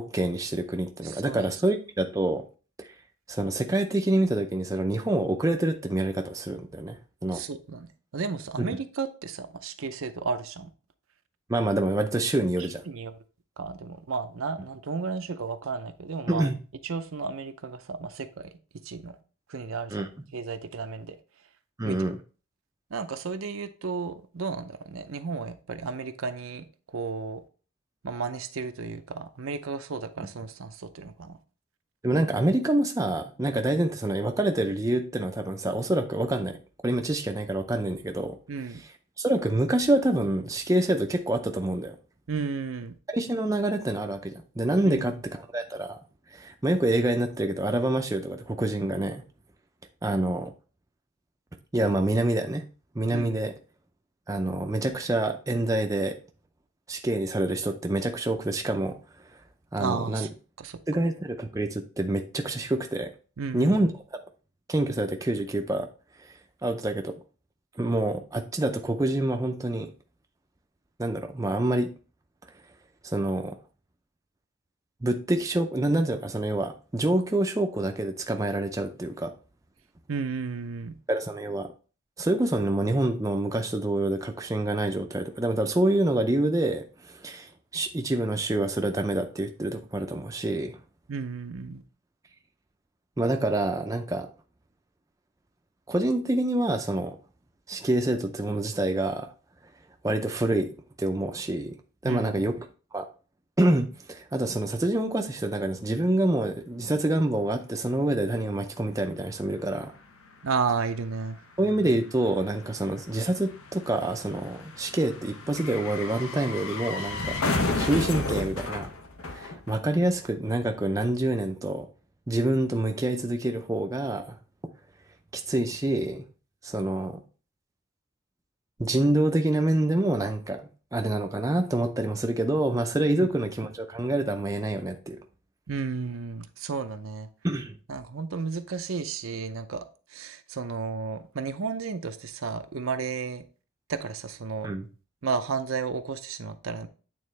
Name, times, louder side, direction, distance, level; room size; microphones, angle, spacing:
voice 1, 0.0-2.4 3.3-7.4 8.6-8.7 11.5-12.8 16.3-16.6 19.9-20.1 21.8-22.2 32.0-36.6 36.8-38.4 39.2-42.0 43.1-46.0 46.3-49.2 50.0-50.5 51.7-52.6 53.0-53.5 54.3-56.2 56.9-59.0 59.7-60.3 60.9-63.1 63.5-63.9 64.7-65.9 66.6-67.1 67.8-69.9 71.0-71.9 73.0-73.6 75.0-79.3 81.1-81.7 82.2-90.8 93.2-94.3 95.9-97.2 97.7-99.3 100.0-101.7 102.0-102.5 102.9-103.1 103.6-109.9 111.6-117.4 117.7-118.9 119.3-121.9 122.3-124.4 125.3-126.2 126.6-127.2 128.8-135.2 137.4-137.7 144.6-144.9, right 1 dB, 15° right, 0.4 m, -27 dB
voice 2, 1.0-1.5 7.3-7.9 8.1-10.7 12.6-13.1 13.6-16.5 16.8-18.6 18.8-19.2 19.5-21.2 21.8-22.0 22.9-27.4 28.0-31.4 38.5-38.8 42.3-43.0 44.8-45.2 53.1-53.4 59.8-60.3 60.6-61.0 63.4-63.8 80.1-81.0 91.1-91.8 102.0-102.5 110.4-111.4 133.1-133.3 135.7-137.3 137.9-143.4 143.9-144.7 145.2-146.9, right 5 dB, 75° right, 0.6 m, -33 dB
sound 1, 109.5-109.6 109.8-120.2 120.4-120.5, left 3 dB, 85° left, 0.9 m, -33 dB
8.7 x 3.7 x 3.2 m
head